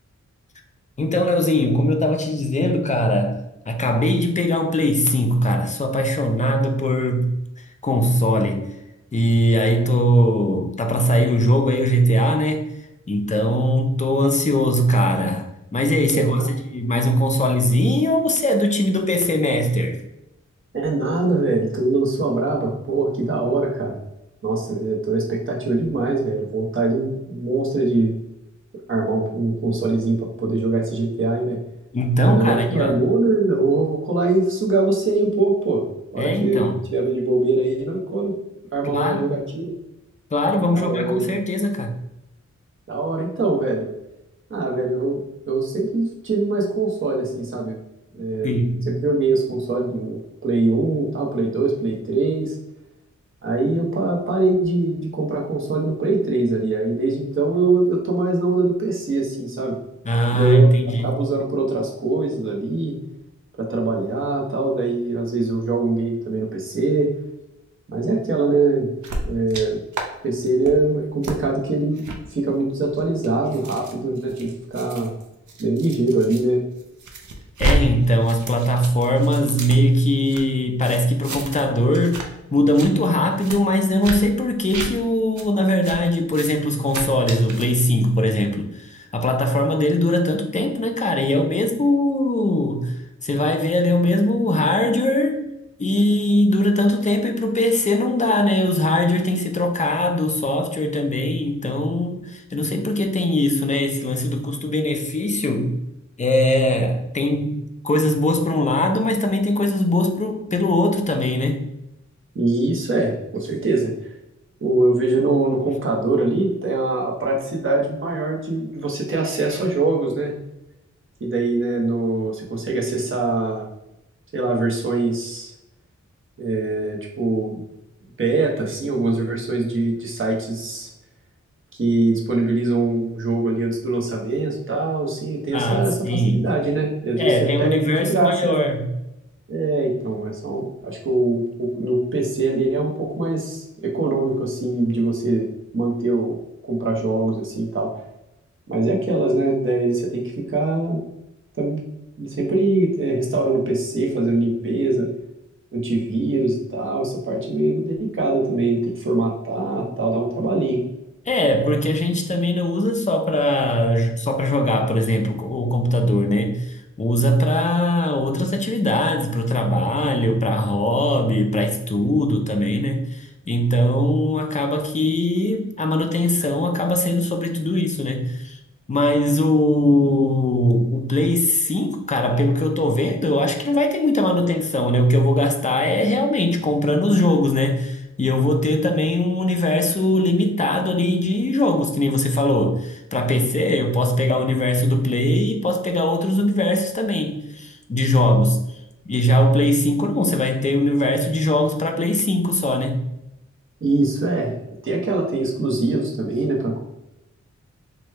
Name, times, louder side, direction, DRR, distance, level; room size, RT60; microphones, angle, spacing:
voice 1, 1.0-7.3 7.8-8.7 9.1-12.7 13.1-20.0 31.9-32.9 36.2-36.7 38.8-39.3 40.3-41.9 48.4-48.9 60.0-61.1 77.6-95.4 95.8-105.8 106.2-107.6 107.8-111.6 135.5-136.5 137.2-138.9 161.3-178.6 178.9-198.6 199.1-203.0, left 1 dB, 25° left, 4 dB, 0.4 m, -20 dB
voice 2, 16.1-16.5 20.7-24.0 24.4-28.1 28.9-31.6 32.2-35.8 36.1-38.3 38.7-39.7 40.7-41.3 42.9-43.9 44.5-47.8 48.1-48.5 48.9-52.6 53.4-59.8 60.3-60.7 61.0-63.0 63.6-67.1 67.9-68.9 69.2-69.8 70.2-72.0 72.3-75.1 75.6-76.6 112.3-114.1 114.6-120.3 121.2-123.7 124.3-125.5 126.4-127.6 128.2-130.9 131.8-138.6 139.5-145.5 145.7-146.4 146.7-147.9 148.7-151.0 151.6-151.8 152.2-155.1 155.7-160.8 203.8-204.5 204.8-206.7, right 2 dB, 45° right, -2 dB, 0.8 m, -22 dB
sound 1, 69.0-69.6 69.9-70.1 70.4-70.7 71.2-71.4 72.0-72.2 72.8-76.4 76.8-77.8 78.0-80.4 80.8-81.7 81.9-82.3 82.6-82.9 83.4-83.6 84.0-84.2 84.7-84.9 85.4-85.5 85.8-86.0 86.3-86.5 86.9-87.7, right 2 dB, 90° right, 0.5 m, -29 dB
3.0 x 2.2 x 3.1 m, 0.88 s
wide cardioid pair, 90°, 29 cm